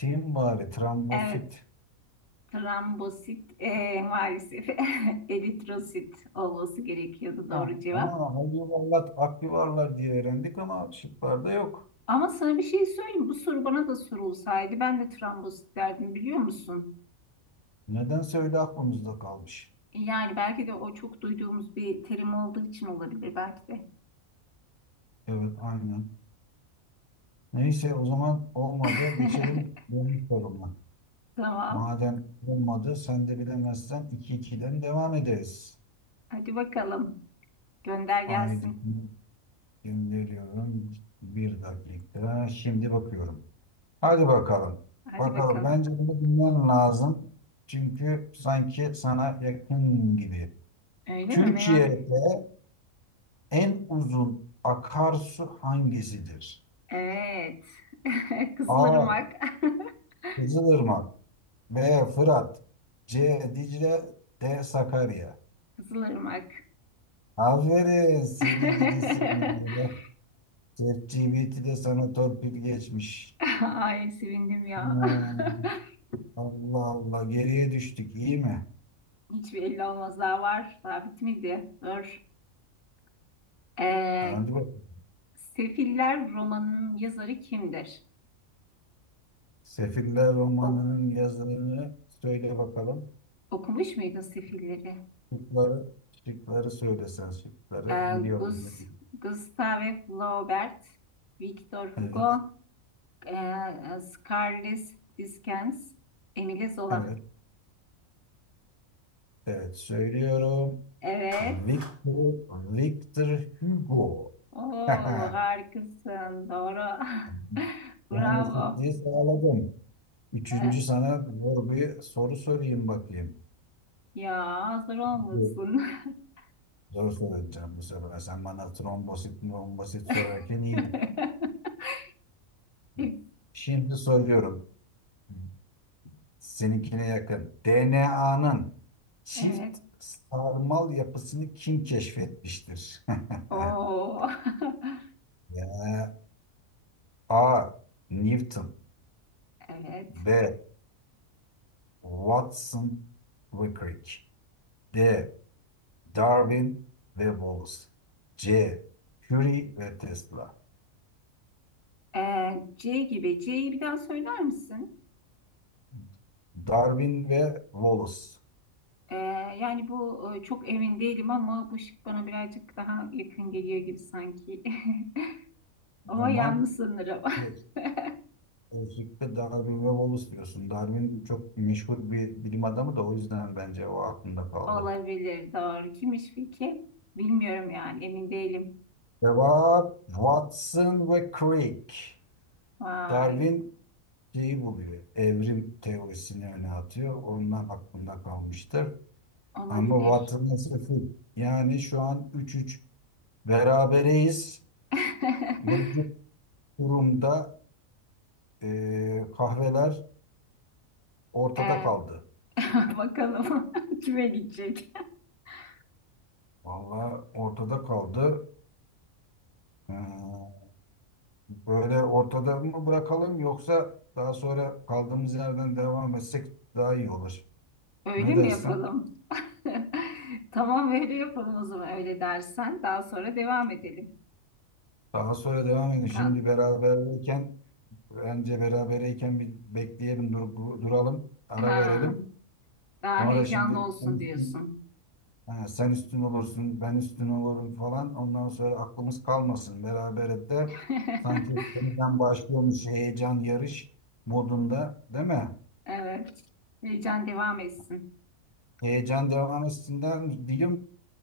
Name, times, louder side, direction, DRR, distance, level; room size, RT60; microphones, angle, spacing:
voice 1, 0.0-1.2 7.5-11.8 17.9-19.6 25.3-26.1 27.5-29.6 29.9-30.7 31.7-35.7 38.3-39.1 39.8-40.9 41.2-43.4 44.0-44.8 45.2-47.2 47.7-50.5 51.3-52.4 53.5-54.4 54.6-56.6 58.7-59.1 60.4-61.1 61.7-62.5 63.1-64.1 64.4-65.3 67.4-69.9 70.8-73.3 74.8-75.5 76.4-78.6 84.2-84.6 89.7-91.9 92.2-93.0 95.3-95.8 96.3-97.4 97.7-98.7 102.0-102.2 106.9-107.2 109.5-110.8 111.4-114.3 114.9-115.3 118.1-119.7 120.3-123.3 125.1-125.5 126.9-130.8 133.0-133.1 133.6-134.6 135.3-135.5 136.5-138.7 139.3-139.6 140.0-143.7 145.5-146.1 147.3-147.7 148.1-148.7 150.1-150.5 152.0-152.9 153.5-154.2 154.9-155.3 156.1-156.7 157.2-157.8 158.4-158.8 159.3-160.5 165.9-166.1 166.5-168.3 176.2-176.6 177.4-177.5 178.7-184.8 189.2-192.1 193.1-193.6 194.3-198.9 199.7-201.1 201.4-202.8 203.4-204.6 205.6-206.0 206.8-207.5 208.6-210.0 211.3-212.2 216.6-218.4 219.9-220.5 221.7-223.9 224.2-226.4 226.7-227.4 228.2-228.7 235.1-237.5 238.1-241.2 241.5-242.2 243.2-244.5 245.5-250.7 251.2-253.8 254.3-255.5 258.8-260.8, left 1 dB, 20° left, 8 dB, 1.2 m, -27 dB
voice 2, 1.1-1.4 2.5-6.1 6.3-8.1 12.1-16.9 19.9-23.9 28.8-29.7 31.4-31.9 36.3-37.2 37.8-38.8 45.1-45.7 51.1-51.8 56.9-59.9 60.2-60.4 65.8-66.6 68.4-70.1 73.4-75.9 79.3-82.2 83.8-84.4 85.6-88.0 90.6-90.7 93.5-95.0 97.9-98.6 99.2-100.8 101.4-102.5 103.2-104.9 105.2-105.8 106.4-107.1 111.0-111.6 114.6-118.8 120.5-120.8 124.2-126.2 130.1-130.4 130.7-132.1 133.0-133.2 139.4-139.8 143.5-145.1 149.7-150.1 162.1-164.9 169.1-175.4 176.1-177.5 177.8-178.2 184.7-186.8 187.2-188.8 192.8-193.4 199.5-200.1 204.9-206.0 211.6-212.0 212.6-215.1 215.5-215.8 228.1-234.1 236.1-236.4 241.6-242.3 243.0-244.8 250.6-251.9 255.9-256.3 256.8-258.1, left 3 dB, 40° left, 5 dB, 1.9 m, -30 dB
Clapping, 111.3-112.0, equal, 35° right, 3.9 m, -44 dB
11.0 x 9.7 x 6.4 m, 0.42 s
omnidirectional pair, 1.4 m